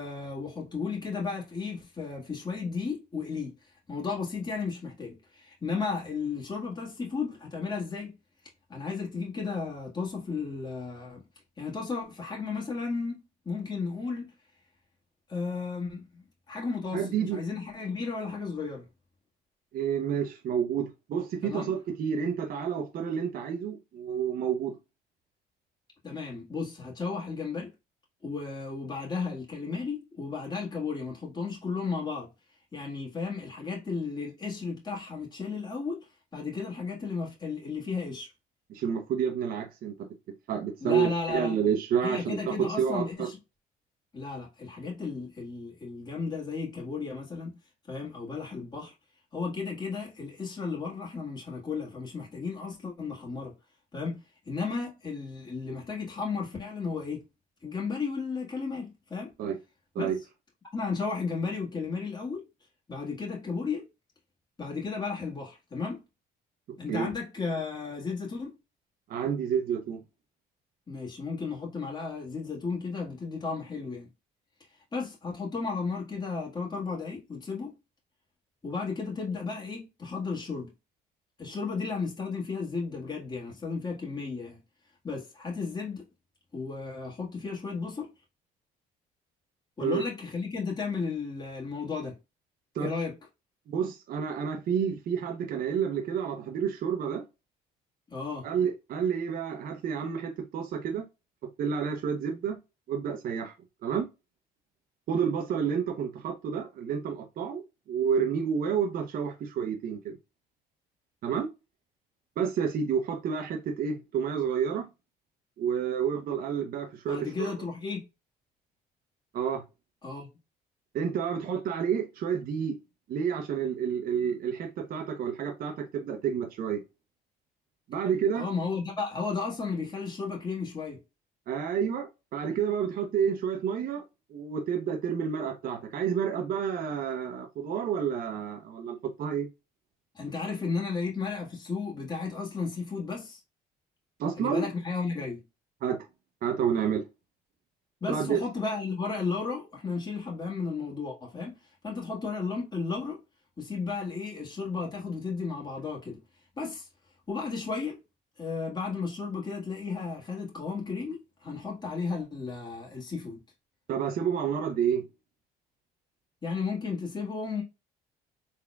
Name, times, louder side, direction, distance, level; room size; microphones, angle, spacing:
voice 1, 0.0-8.1 8.7-11.2 11.6-14.3 15.3-18.9 21.4-21.8 26.0-27.7 28.2-32.3 32.7-38.3 40.8-41.5 42.0-43.4 44.1-47.6 47.9-48.9 49.3-53.5 53.9-57.2 57.6-59.3 60.0-60.1 60.7-62.4 62.9-63.8 64.6-66.0 66.8-68.5 70.9-74.1 74.9-77.7 78.6-80.7 81.4-84.6 85.0-86.0 86.5-88.1 89.8-92.1 92.8-93.1 98.1-98.4 117.1-118.1 120.0-120.3 128.3-131.0 140.1-143.4 144.4-145.4 148.0-151.6 151.8-153.2 153.6-156.2 156.6-156.9 157.3-158.0 158.4-163.4 166.4-167.6, left 4 dB, 25° left, 1.7 m, -34 dB
voice 2, 16.9-17.4 19.7-24.8 38.7-40.1 40.5-43.3 59.4-59.6 59.9-60.2 66.9-67.1 69.1-70.0 89.8-90.0 92.7-92.9 93.7-97.2 98.4-101.0 101.6-102.6 102.9-103.5 103.8-104.1 105.1-110.2 111.2-111.5 112.4-114.9 115.6-117.5 119.3-119.6 120.9-122.7 123.1-126.8 127.9-128.5 131.5-134.0 134.3-139.5 144.2-144.6 145.8-146.1 146.4-147.0 148.1-148.4 163.9-165.0, right 7 dB, 60° right, 0.8 m, -29 dB
4.2 x 3.5 x 2.3 m
cardioid pair, 110°, 17 cm